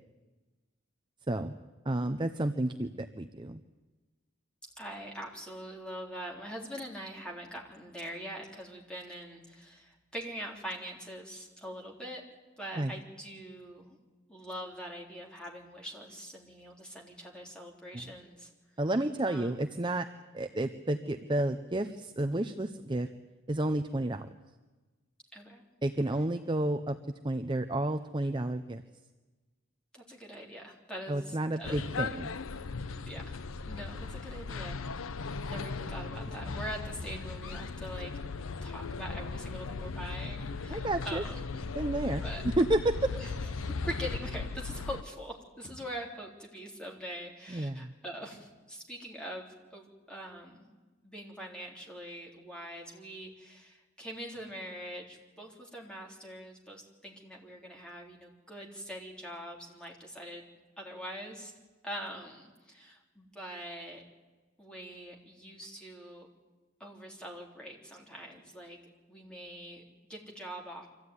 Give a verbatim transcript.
So, um, that's something cute that we do. I absolutely love that. My husband and I haven't gotten there yet because we've been in figuring out finances a little bit, but Right. I do love that idea of having wish lists and being able to send each other Right. celebrations. Uh, let me tell you, Um, it's not it it the gi the gifts the wish list gift is only twenty dollars. okay, It can only go up to twenty, they're all twenty dollars gifts. that's a good idea. That So it's is, not a uh, big thing. yeah, no, that's a good idea. Never even thought about that. We're at the stage where we have to like talk about every single thing we're buying. I got you. Um, Been there. but we're getting there. This is hopeful. This is where I hope to be someday. Yeah. Uh, speaking of, of um, being financially wise, we came into the marriage both with our masters, both thinking that we were going to have, you know, good, steady jobs, and life decided otherwise. Um, but we used to over celebrate sometimes. Like we may get the job off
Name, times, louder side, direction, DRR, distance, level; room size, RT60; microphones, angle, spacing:
voice 1, 1.8-3.6 12.8-12.9 18.8-20.1 20.3-23.1 23.5-24.3 25.8-27.0 27.2-28.8 31.1-32.4 40.7-41.2 41.7-43.1 47.5-47.9, right 1 dB, 25° right, 8 dB, 0.7 m, -31 dB
voice 2, 4.8-12.2 12.6-14.0 14.3-18.5 19.3-19.5 25.3-25.6 29.9-31.9 33.0-33.4 33.7-34.8 35.5-38.1 38.6-41.4 42.2-42.4 43.2-43.3 43.6-50.7 51.0-60.4 60.8-61.5 61.8-64.0 64.6-66.3 66.8-68.8 69.1-70.9, equal, 5° left, -1 dB, 3.6 m, -43 dB
sound 1, 31.6-45.0, left 4 dB, 90° left, 0.7 m, -37 dB
25.0 x 14.5 x 9.7 m, 1.2 s
head